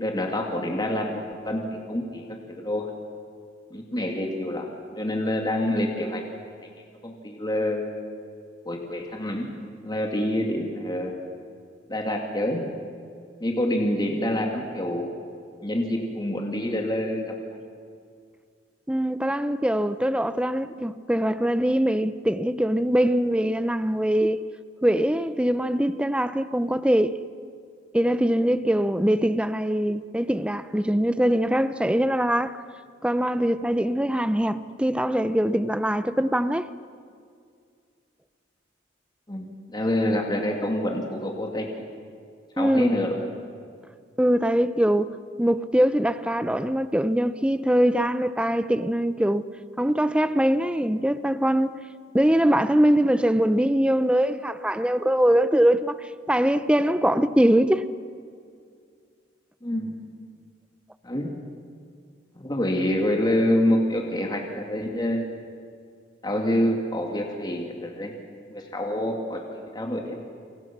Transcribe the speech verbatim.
Đợt là tao có đến Đà Lạt một lần thì không khí các thứ đồ mát mẻ dễ chịu lắm, cho nên là đang lên kế hoạch để cho công ty là cuối cuối tháng năm là đi đến ờ, Đà Lạt chơi. Đi có định đến Đà Lạt không, kiểu nhân dịp cũng muốn đi để là gặp mặt. Ừ, tao đang kiểu trước đó tao đang kiểu kế hoạch là đi mấy tỉnh như kiểu Ninh Bình, về Đà Nẵng, về Huế. Ví dụ mà đi Đà Lạt thì cũng có thể, ý là ví dụ như kiểu để tỉnh đoạn này để tỉnh đã, ví dụ như gia đình nhà phép sẽ đi Đà Lạt, còn mà ví dụ tài chính hơi hạn hẹp thì tao sẽ kiểu tỉnh đoạn lại cho cân bằng ấy. Ừ. Nếu gặp được cái công vẫn phụ thuộc vô tình sau khi Ừ. nữa. Ừ, tại vì kiểu mục tiêu thì đặt ra đó, nhưng mà kiểu nhiều khi thời gian với tài chính này kiểu không cho phép mình ấy, chứ ta còn đương nhiên là bản thân mình thì vẫn sẽ muốn đi nhiều nơi, khám phá nhiều cơ hội các thứ đó, nhưng mà tại vì tiền không có thì chịu chứ. Ừ. Đấy. Rồi rồi là mục tiêu kế hoạch là đấy chứ. Tao dư có việc gì ở đấy, và sau có gì trao đổi tiếp.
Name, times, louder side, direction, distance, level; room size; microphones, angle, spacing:
voice 1, 0.0-2.9 3.7-6.2 7.0-7.9 8.6-9.5 9.8-11.1 11.9-12.6 13.4-15.1 15.6-17.2 39.3-41.7 42.6-43.1 59.6-59.9 61.0-61.3 62.3-65.3 66.2-68.1 68.5-70.2, left 1 dB, 25° left, 2.4 m, -27 dB
voice 2, 18.9-24.4 24.8-27.2 27.9-32.6 33.0-36.7 42.6-43.0 44.2-45.1 45.4-49.5 49.8-51.8 52.1-57.9, equal, 5° right, 0.7 m, -22 dB
28.5 x 25.0 x 6.1 m
head